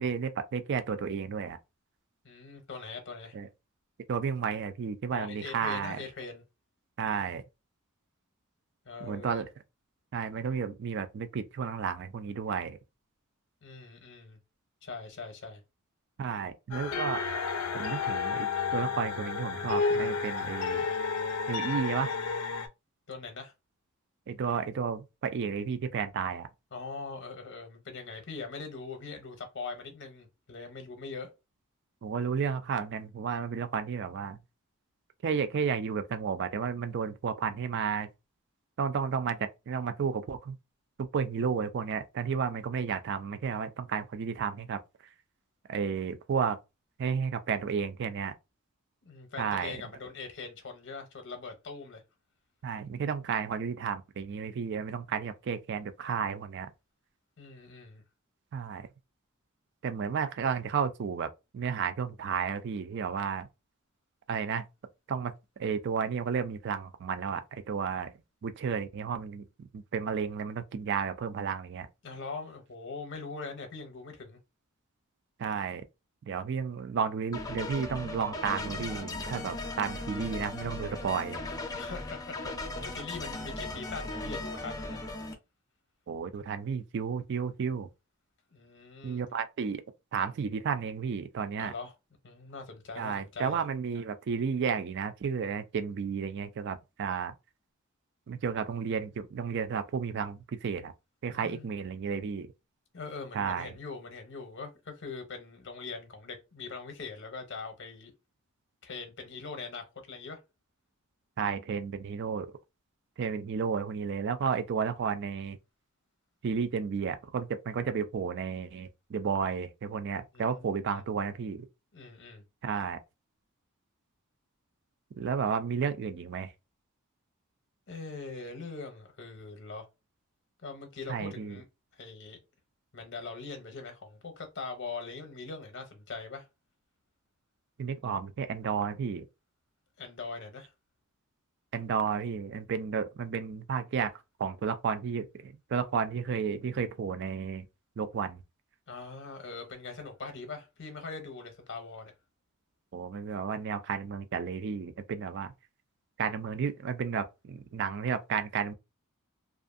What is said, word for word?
ได้ได้ปะได้แก้ตัวตัวเองด้วยอ่ะอืมตัวไหนอะตัวไหนเออไอตัววิ่งไวอ่ะพี่ที่ว่าอ๋อไอมันมีค่าเอเทรนเอเทรนใช่เเหมือนตอนออใช่ไม่ต้องมีแบบมีแบบไม่ปิดช่วงหลังๆอะไรพวกนี้ด้วยอืมอืมใช่ใช่ใช่ใช่แล้วก็ผมนึกถึงไอ้ตัวละครตัวหนึงที่ผมชอบน่าจะเป็นไอ้นิวอี้ปะตัวไหนนะไอตัวไอตัวพระเอกเลยพี่ที่แฟนตายอ่ะอ๋อเออเออเออมันเป็นยังไงพี่อะไม่ได้ดูพี่อะดูสปอยมานิดนึงเลยไม่รู้ไม่เยอะผมก็รู้เรื่องคร่าวๆเหมือนกันผมว่ามันเป็นละครที่แบบว่าแค่อยากแค่อยากอยู่แบบสงบอะแต่ว่ามันโดนพัวพันให้มาต้องต้องต้องมาจัดต้องมาสู้กับพวกซูเปอร์ฮีโร่อะไรพวกเนี้ยทั้งที่ว่ามันก็ไม่ได้อยากทำไม่ใช่ว่าต้องการความยุติธรรมให้กับไอ้พวกให้ให้กับแฟนตัวเองแค่เนี้ยอืมแฟใช่นตัวเองอะมันโดนเอเทรนชนใช่ไหมชนระเบิดตู้มเลยใช่ไม่ใช่ต้องการความยุติธรรมอะไรอย่างนี้เลยพี่ไม่ต้องการที่จะแก้แค้นแบบฆ่าไอ้พวกเนี้ยอืมอืมใช่แต่เหมือนว่ากำลังจะเข้าสู่แบบเนื้อหาช่วงสุดท้ายแล้วพี่ที่แบบว่าอะไรนะต้องมาไอตัวนี่มันก็เริ่มมีพลังของมันแล้วอะไอตัวบูชเชอร์อย่างเงี้ยเพราะมันเป็นมะเร็งเลยมันต้องกินยาแบบเพิ่มพลังอย่างเงี้ยอ่ะแล้วโอ้โหไม่รู้เลยเนี่ยพี่ยังดูไม่ถึงใช่เดี๋ยวพี่ต้องลองดูดิเดี๋ยวพี่ต้องลองตามดูพี่ถ้าแบบตามซีรีส์นะไม่ต้องดูสปอย ซีรีส์มันมีกี่ซีซั่นเนี่ยพี่ยังดูทันโอ้ยดูทันพี่คิวคิวคิวอืมมีประมาณสี่สามสี่ซีซั่นเองพี่ตอนเนี้ยอ่ะเหรออืมน่าสนใจใช่น่าสนใจแต่ว่ามันมีแบบซีรีส์แยกอีกนะชื่ออะไรนะเจนบีอะไรเงี้ยเกี่ยวกับอ่ามันเกี่ยวกับโรงเรียนเกี่ยวกับโรงเรียนสำหรับผู้มีพลังพิเศษอะคล้ายๆเอ็กเมนอะไรเงี้ยเลยพี่เออเออมันใช่มันเห็นอยู่มันเห็นอยู่ก็ก็คือเป็นโรงเรียนของเด็กมีพลังพิเศษแล้วก็จะเอาไปเทรนเป็นฮีโร่ในอนาคตอะไรอย่างเงี้ยป่ะใช่เทรนเป็นฮีโร่เทรนเป็นฮีโร่ไอ้พวกนี้เลยแล้วก็ไอตัวละครในซีรีส์เจนบีอ่ะก็จะมันก็จะไปโผล่ในเดอะบอยในพวกเนี้ยแต่ว่าโผล่ไปบางตัวนะพี่อืมอืมใช่แล้วแบบว่ามีเรื่องอื่นอีกไหมเออเรื่องเออเหรอก็เมื่อกี้เราใช่พูดถึงพี่ ไอ้แมนดาลอเรียนไปใช่ไหมของพวกสตาร์วอลอะไรเงี้ยมันมีเรื่องไหนน่าสนใจป่ะพี่นึกออกมันแค่แอนดรอยพี่แอนดรอยเนี่ยนะแอนดรอยพี่มันเป็นมันเป็นภาคแยกของตัวละครที่ตัวละครที่เคยที่เคยโผล่ในโลกวันอ่าเออเป็นไงสนุกป่ะดีป่ะพี่ไม่ค่อยได้ดูเลยสตาร์วอลเนี่ยโอ้มันเป็นแบบว่าแนวการเมืองจัดเลยพี่มันเป็นแบบว่าการเมืองที่มันเป็นแบบหนังที่แบบการการ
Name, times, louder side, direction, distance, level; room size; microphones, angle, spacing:
voice 1, 0.0-1.6 3.3-3.5 4.1-6.0 7.0-7.4 9.0-9.5 10.1-12.8 16.2-17.2 17.7-20.8 21.5-22.1 24.3-26.5 32.0-34.4 35.2-38.1 38.8-40.6 41.0-44.8 45.7-46.6 47.0-48.3 49.4-49.8 52.6-56.7 58.5-58.9 59.8-63.5 64.3-64.6 65.1-65.3 65.6-68.1 68.4-69.4 69.7-71.9 75.4-75.8 76.3-81.4 86.1-87.9 89.0-89.8 90.1-91.7 93.0-97.3 98.3-100.9 101.2-102.5 103.3-103.7 111.4-112.5 113.2-115.6 116.4-121.7 122.6-123.0 125.2-126.5 131.1-131.6 137.8-139.2 141.7-144.1 144.4-147.6 148.0-148.4 152.9-155.5 156.2-158.7, right 6 dB, 55° right, 0.3 m, -32 dB
voice 2, 2.2-3.4 5.1-6.4 8.9-9.5 13.6-14.4 14.8-15.6 23.1-23.5 26.7-31.3 49.0-52.0 57.4-58.0 72.0-74.4 81.7-85.0 88.5-89.2 91.6-91.9 92.2-93.6 101.3-101.7 102.9-108.1 108.8-110.4 120.3-121.0 121.9-122.4 127.9-129.8 130.6-131.7 131.9-132.4 132.9-136.5 140.0-140.7 148.9-152.1, left 4 dB, 55° left, 0.7 m, -42 dB
sound 1, 16.7-22.7, left 5 dB, 90° left, 0.4 m, -31 dB
sound 2, 77.3-85.3, left 2 dB, 15° left, 0.5 m, -37 dB
2.5 x 2.4 x 2.5 m
head